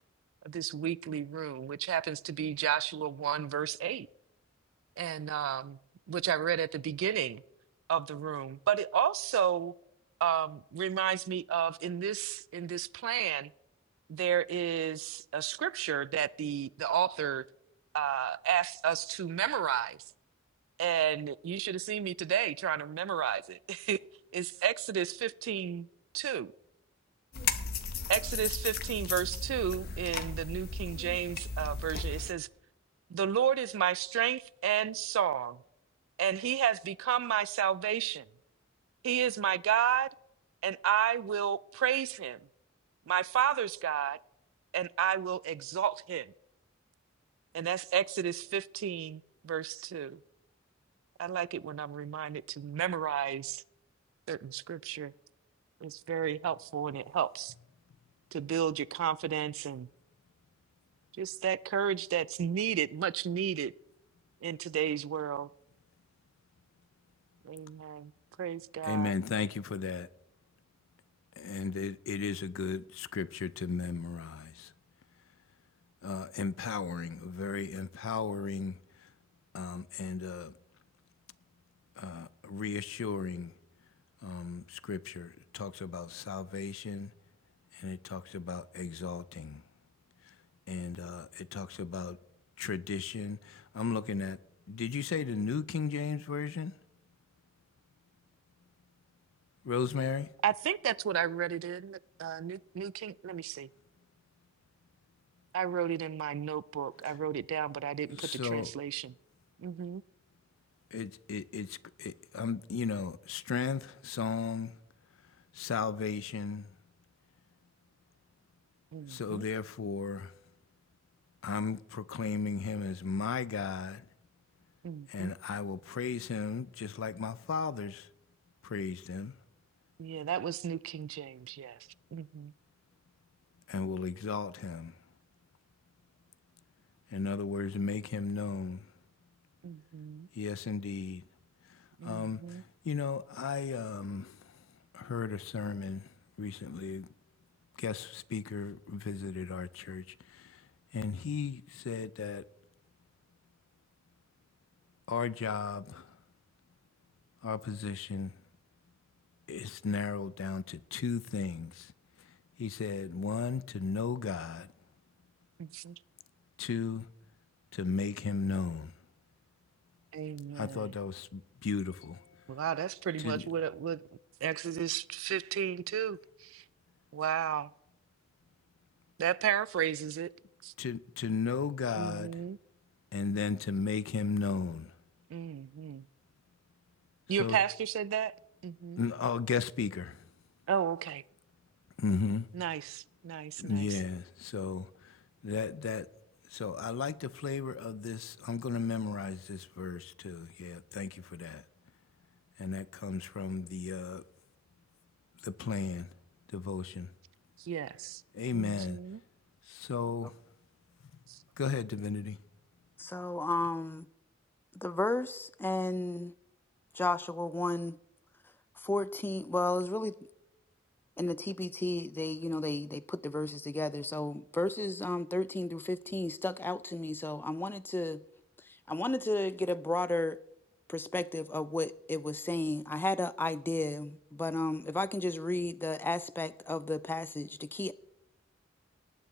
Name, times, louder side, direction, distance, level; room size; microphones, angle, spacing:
voice 1, 0.4-4.1 5.0-5.8 6.1-7.4 7.9-9.7 10.2-13.5 14.1-17.4 17.9-20.0 20.8-24.0 24.3-25.9 26.1-26.5 28.1-32.5 33.1-35.6 36.2-38.2 39.0-40.1 40.6-42.4 43.1-44.2 44.7-46.3 47.5-50.2 51.2-53.6 54.3-55.1 55.8-57.5 58.3-59.9 61.2-63.7 64.4-65.5 67.4-68.1 68.4-69.1 100.4-103.7 105.5-109.1 109.6-110.0 118.9-119.4 124.8-125.3 130.0-131.8 132.1-132.5 139.6-140.3 142.0-142.6 165.6-165.9 170.1-170.9 172.5-174.0 174.4-176.6 177.1-177.7 179.2-180.3 180.6-180.7 181.9-182.6 185.3-186.0 187.3-188.3 188.6-189.0 190.7-191.2 192.5-193.9 207.6-208.2 208.5-209.2 211.3-211.4, right 9 dB, 85° right, 0.3 m, -32 dB
sound 1, 27.3-32.3, left 5 dB, 50° left, 0.8 m, -36 dB
voice 2, 68.8-70.1 71.4-74.7 76.0-79.1 79.5-80.5 82.0-83.5 84.2-87.1 87.7-89.6 90.7-92.2 92.6-94.4 94.7-96.7 99.6-100.3 108.1-108.7 110.9-114.7 115.5-116.7 119.1-120.3 121.4-124.1 125.1-128.1 128.6-129.3 133.7-134.9 137.1-138.9 140.3-141.2 141.7-144.6 144.9-146.1 146.4-147.1 147.8-150.6 150.9-152.4 155.1-156.2 157.4-158.3 159.5-161.9 162.6-164.7 166.6-167.1 167.7-168.9 170.5-172.2 173.2-173.4 180.8-182.4 183.1-184.9 187.3-187.6 189.0-190.3 192.0-192.5 193.6-196.1 196.5-201.6 202.6-204.2 205.4-206.1 206.5-207.1 208.3-209.0 209.7-210.4 211.6-212.4, left 5 dB, 85° left, 0.4 m, -35 dB
voice 3, 213.0-214.1 214.8-216.3 216.9-218.0 218.8-220.2 221.2-228.2 228.6-230.4 230.9-237.9, left 2 dB, 10° left, 0.3 m, -33 dB
18.5 x 8.9 x 3.1 m
head